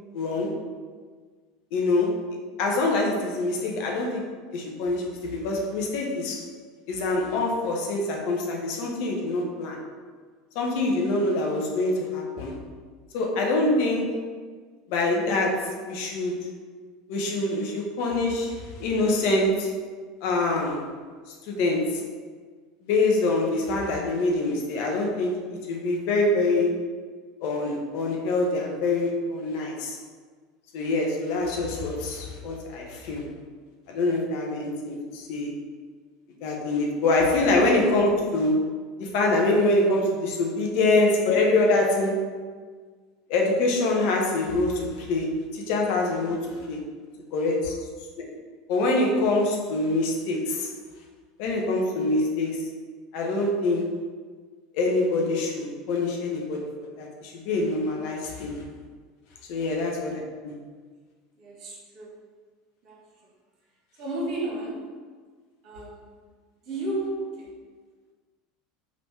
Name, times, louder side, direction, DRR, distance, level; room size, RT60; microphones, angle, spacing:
voice 1, 0.1-0.6 1.7-2.2 2.6-4.2 4.5-6.4 6.9-9.8 10.5-12.5 13.1-14.1 14.9-16.5 17.1-19.7 20.2-20.8 21.3-22.0 22.8-26.7 27.4-30.0 30.7-33.3 33.9-35.5 36.4-38.6 39.0-42.2 43.3-46.8 47.3-47.9 48.7-50.7 51.4-52.7 53.1-53.9 54.7-56.6 57.0-58.6 59.5-60.5, left 2 dB, 60° left, 0 dB, 0.7 m, -25 dB
voice 2, 61.4-62.1 62.8-63.0 64.0-64.8 65.6-66.1 66.6-67.5, right 1 dB, 45° right, -4 dB, 1.3 m, -33 dB
3.4 x 2.5 x 4.5 m, 1.5 s
figure-of-eight pair, 75°, 0 cm